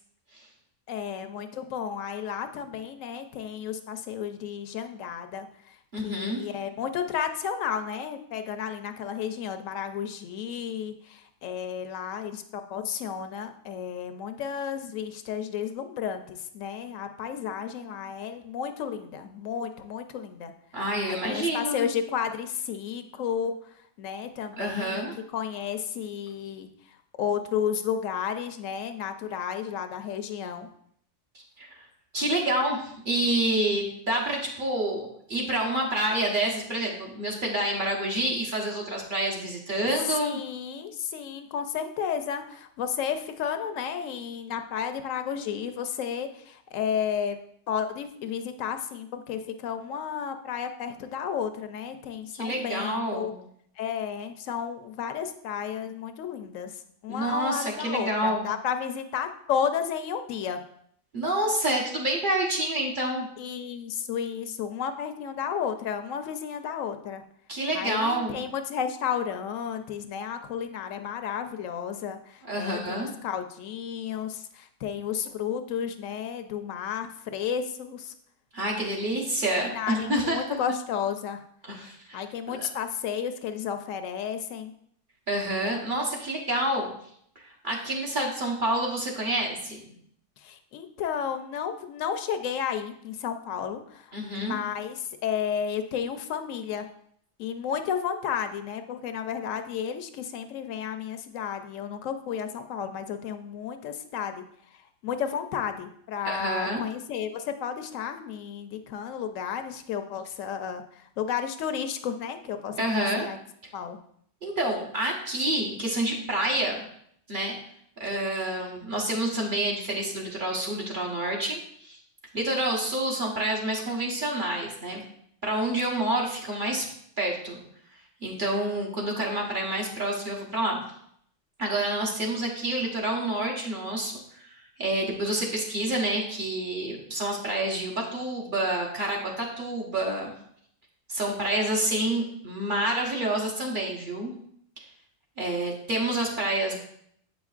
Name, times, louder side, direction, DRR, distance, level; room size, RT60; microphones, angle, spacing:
voice 1, 0.9-20.5 21.1-30.7 40.0-47.4 47.7-53.3 53.8-60.6 63.4-67.2 67.7-78.1 79.6-81.4 82.1-84.7 90.4-96.9 97.4-113.4 113.7-114.0, left 8 dB, 85° left, 8 dB, 1.0 m, -32 dB
voice 2, 5.9-6.4 20.7-21.9 24.6-25.1 31.6-31.9 32.1-40.4 52.3-53.4 57.1-58.4 61.1-63.3 67.5-68.4 72.5-73.1 78.5-80.4 81.7-82.2 85.3-86.9 87.4-89.8 94.1-94.6 106.2-106.8 112.8-113.2 114.4-116.8 117.3-117.6 118.0-122.0 122.3-125.0 125.4-126.9 127.2-127.6 128.2-130.8 131.6-140.3 141.1-144.3 145.4-146.8, right 1 dB, 40° right, -2 dB, 1.2 m, -28 dB
7.6 x 5.2 x 2.4 m, 0.68 s
omnidirectional pair, 1.3 m